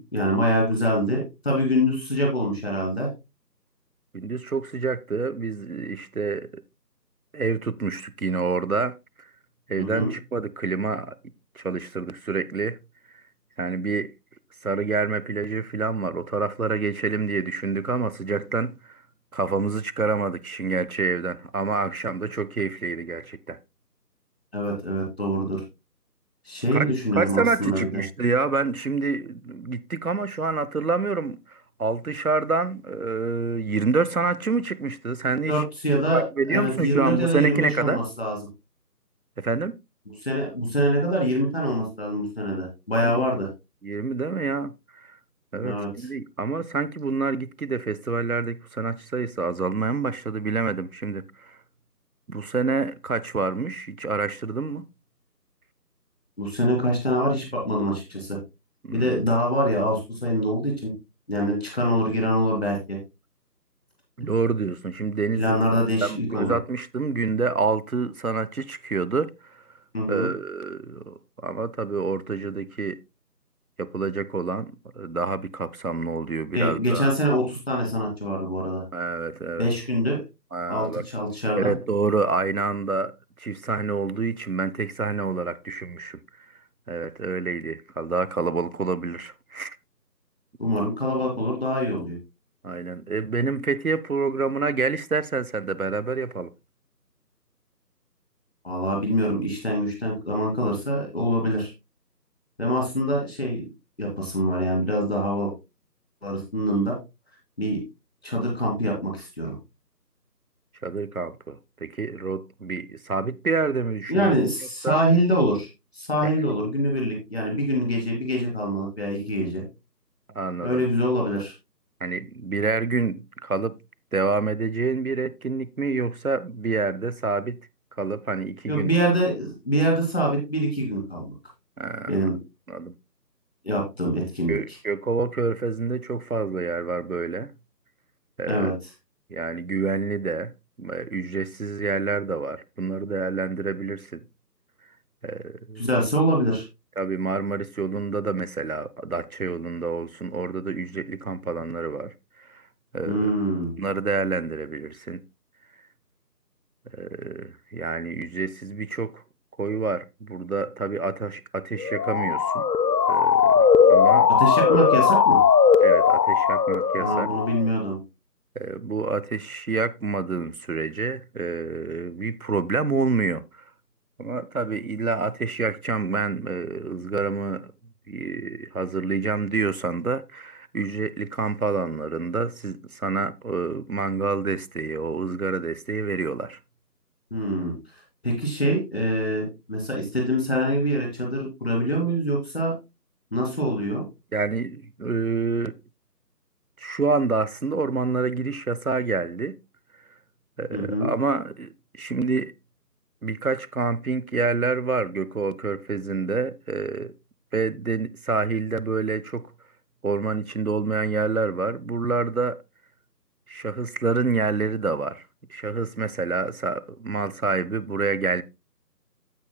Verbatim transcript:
Yani bayağı güzeldi. Tabii gündüz sıcak olmuş herhalde. Gündüz çok sıcaktı. Biz işte ev tutmuştuk yine orada. Hı Evden hı. çıkmadık. Klima çalıştırdık sürekli. Yani bir Sarıgerme plajı falan var. O taraflara geçelim diye düşündük ama sıcaktan kafamızı çıkaramadık işin gerçeği evden. Ama akşam da çok keyifliydi gerçekten. Evet evet doğrudur. Şeyi Kaç kaç düşünüyorum sanatçı aslında bir de. çıkmıştı ya? Ben şimdi gittik ama şu an hatırlamıyorum. Altışardan e, yirmi dört sanatçı mı çıkmıştı? Sen hiç yirmi dört ya takip da ediyor evet musun şu an? yirmi dört Bu ya da seneki ne yirmi beş kadar? olması lazım. Efendim? Bu sene bu sene ne kadar? yirmi tane olması lazım bu senede. Bayağı vardı. yirmi değil mi ya? Evet Evet. şimdi ama sanki bunlar gitgide festivallerdeki bu sanatçı sayısı azalmaya mı başladı bilemedim şimdi. Bu sene kaç varmış? Hiç araştırdın mı? Bu sene kaç tane var hiç bakmadım açıkçası. Bir Hmm. de daha var ya Ağustos ayında olduğu için yani çıkan olur giren olur belki. Doğru diyorsun. Şimdi Denizli'de Planlarda ben değişiklik göz oldu. atmıştım. Günde altı sanatçı çıkıyordu. Hı Ee, hı. ama tabii Ortaca'daki yapılacak olan e, daha bir kapsamlı oluyor Ge- biraz Geçen daha. sene otuz tane sanatçı vardı bu arada. Evet, evet. Beş gündü. Ha, altı bak. Evet, çalışarda. doğru. Aynı anda çift sahne olduğu için ben tek sahne olarak düşünmüşüm. Evet, öyleydi. Daha kalabalık olabilir. Umarım kalabalık olur daha iyi oluyor. Aynen. E, benim Fethiye programına gel istersen sen de beraber yapalım. Vallahi bilmiyorum işten güçten zaman kalırsa olabilir. Benim aslında şey yapasım var yani biraz daha hava ısındığında bir çadır kampı yapmak istiyorum. Çadır kampı. Peki rot bir sabit bir yerde mi Yani düşünüyorsun yoksa? sahilde olur. Sahilde olur. Günübirlik yani bir gün gece bir gece kalmalık veya iki gece. Öyle Anladım. güzel olabilir. Hani birer gün kalıp devam edeceğin bir etkinlik mi yoksa bir yerde sabit kalıp hani iki Yok bir gün. yerde bir yerde sabit bir iki gün kalmak. Ha, Benim anladım. yaptığım Gö etkinlik. Gökova Körfezi'nde çok fazla yer var böyle. Ee, Evet. yani güvenli de e, ücretsiz yerler de var. Bunları değerlendirebilirsin. Ee, Güzelse olabilir. tabii Marmaris yolunda da mesela Datça yolunda olsun orada da ücretli kamp alanları var. Ee, Hmm. bunları değerlendirebilirsin. Ee, yani ücretsiz birçok koy var. Burada tabii ateş, ateş yakamıyorsun. Ee, ama Ateş yakmak yasak mı? evet, ateş yakmak Aa, yasak. bunu bilmiyordum. Ee, bu ateşi yakmadığın sürece e, bir problem olmuyor. Ama tabii illa ateş yakacağım ben e, ızgaramı e, hazırlayacağım diyorsan da ücretli kamp alanlarında siz, sana e, mangal desteği, o ızgara desteği veriyorlar. Hmm. Peki şey e, mesela istediğimiz herhangi bir yere çadır kurabiliyor muyuz yoksa nasıl oluyor? Yani e, şu anda aslında ormanlara giriş yasağı geldi. E, Hı hı. ama şimdi birkaç kamping yerler var Gökova Körfezi'nde e, ve de- sahilde böyle çok orman içinde olmayan yerler var. Buralarda şahısların yerleri de var. Şahıs mesela sa- mal sahibi buraya gel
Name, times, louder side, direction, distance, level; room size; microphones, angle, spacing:
voice 1, 0.1-3.1 9.8-10.1 24.5-25.6 26.5-28.0 35.5-38.4 40.1-43.5 45.6-46.1 56.4-58.4 58.9-60.9 61.3-63.0 65.3-66.5 69.9-70.3 76.5-78.8 79.6-80.2 80.7-81.7 90.6-92.2 98.6-101.7 102.6-103.6 104.0-105.5 106.2-106.9 107.6-107.8 108.2-109.5 114.1-115.7 115.9-119.6 120.6-121.5 128.7-131.3 132.1-132.3 133.6-134.6 138.5-138.7 145.8-146.6 153.0-153.7 164.4-165.4 167.0-168.0 187.3-187.7 188.2-192.7 193.3-194.0 200.7-201.1, equal, 40° left, 2.6 m, -24 dB
voice 2, 4.1-6.6 7.3-8.9 9.7-11.2 11.6-12.8 13.6-14.1 14.6-19.0 19.3-23.6 26.7-26.9 27.2-35.6 36.1-38.0 39.4-39.8 43.0-43.2 43.8-45.2 45.5-51.6 52.3-54.8 58.8-59.2 64.2-65.6 66.0-69.6 70.1-73.0 73.8-77.2 78.9-79.7 80.5-81.0 81.6-83.1 83.4-86.2 86.9-89.8 92.6-96.5 110.8-114.4 114.8-115.0 120.3-120.9 122.0-123.8 124.1-127.6 128.0-128.9 131.8-132.3 132.7-132.9 134.5-137.5 138.4-138.7 139.3-140.5 140.8-144.2 145.2-145.9 147.0-152.1 152.5-152.6 152.9-153.3 153.8-155.2 156.9-159.2 159.6-162.7 163.1-164.3 165.8-167.3 168.6-173.6 174.2-177.7 178.1-186.6 194.3-195.7 196.8-199.6 200.6-202.5 203.2-207.1 207.5-209.5 210.0-212.6 213.5-215.2 215.5-218.4, right 4 dB, 60° right, 0.7 m, -27 dB
Motor vehicle (road) / Siren, 161.8-167.7, left 7 dB, 75° left, 0.6 m, -18 dB
15.0 x 5.4 x 2.2 m
figure-of-eight pair, 175°, 50 cm